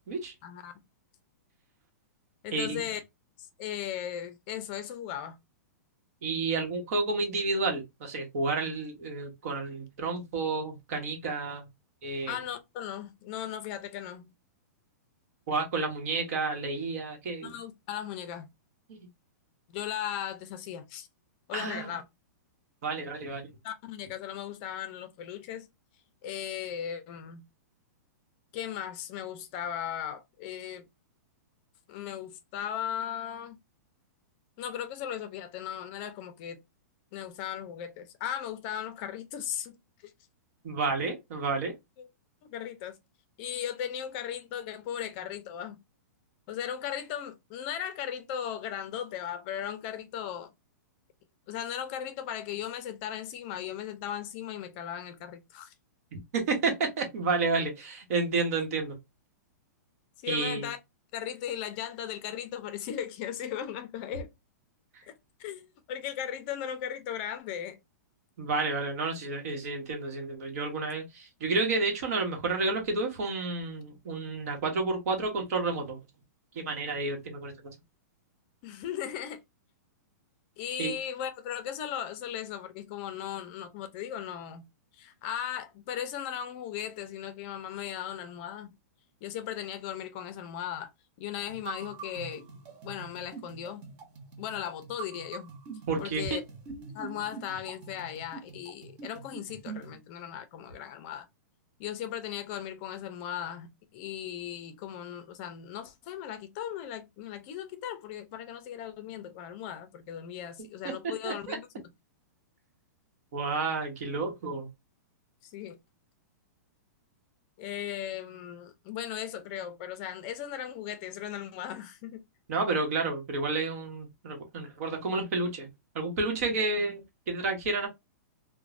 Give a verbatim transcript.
Bitch. Ajá. Eh, Entonces, eh, eso, eso jugaba. ¿Y algún juego como individual? No sé, jugar al- eh, con el trompo, canica, Ah, eh, no, no, no, no, no, fíjate que no. jugabas con la muñeca, leía, No ¿qué? me gustaban las muñecas. Yo las deshacía o las Ah, regalaba. vale, vale, vale. Las muñecas solo me gustaban los peluches. Eh, ¿Qué más me gustaba? Eh, me gustaba. No, creo que solo eso, fíjate, no, no era como que me gustaban los juguetes. Ah, me gustaban los carritos. Vale, vale. Los carritos. Y yo tenía un carrito, qué pobre carrito, va. O sea, era un carrito, no era carrito grandote, va, pero era un carrito, o sea, no era un carrito para que yo me sentara encima, yo me sentaba encima y me calaba en el carrito. Vale, vale. Entiendo, entiendo. Si yo me sentaba en Eh, el carrito y las llantas del carrito parecía que ya se iban a caer. Porque el carrito no era un carrito grande. vale, vale. No, no, sí, eh, sí, entiendo, sí, entiendo. Yo alguna vez. Yo creo que de hecho uno de los mejores regalos que tuve fue un, una cuatro por cuatro control remoto. Qué manera de divertirme con esa cosa. Eh, Y bueno, creo que solo, solo eso, porque es como no, no, como te digo, no. Ah, pero eso no era un juguete, sino que mi mamá me había dado una almohada. Yo siempre tenía que dormir con esa almohada. Y una vez mi mamá dijo que, bueno, me la escondió. Bueno, la botó, diría yo. ¿Por qué? Porque la almohada estaba bien fea ya. Y era un cojincito realmente, no era nada como gran almohada. Yo siempre tenía que dormir con esa almohada. Y como, no- o sea, no sé, me la quitó, me la, me la quiso quitar porque, para que no siguiera durmiendo con la almohada, porque dormía así, o sea, no podía dormir. ¡Guau! ¡Qué loco! Sí. Eh, bueno, eso creo, pero o sea, eso no era un juguete, eso era una almohada. No, pero claro, pero igual es un, un recuerdo. Es como los peluches. ¿Algún peluche que, que te trajeran?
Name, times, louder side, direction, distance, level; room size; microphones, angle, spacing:
voice 1, 0.4-0.7 2.4-3.0 3.6-5.4 12.3-14.3 17.4-18.5 19.7-21.1 21.5-22.0 23.6-25.7 26.2-27.4 28.5-30.9 31.9-33.6 34.6-36.6 37.1-39.7 40.0-40.1 42.0-42.1 42.4-43.0 43.4-45.8 46.5-50.5 51.5-55.7 60.2-60.8 61.1-64.3 65.1-65.2 65.4-67.8 78.6-79.4 80.6-84.7 85.0-88.7 89.2-90.9 91.2-92.4 92.8-93.8 94.4-95.5 96.0-96.4 96.9-101.3 101.8-111.7 115.4-115.8 117.6-122.2, left 10 dB, 35° left, 0.5 m, -37 dB
voice 2, 2.5-2.8 6.2-11.7 12.0-12.4 15.5-17.6 18.9-19.0 21.5-21.9 22.8-23.4 40.6-41.7 56.3-59.0 60.3-60.7 68.4-76.0 76.5-77.6 80.8-80.9 95.9-96.4 110.8-110.9 111.2-111.6 113.3-114.7 122.5-125.7 125.9-127.9, right 3 dB, 60° right, 1.0 m, -30 dB
sound 1, 91.5-100.0, right 5 dB, 40° right, 0.7 m, -44 dB
3.0 x 2.1 x 2.5 m
hypercardioid pair, 150°, 9 cm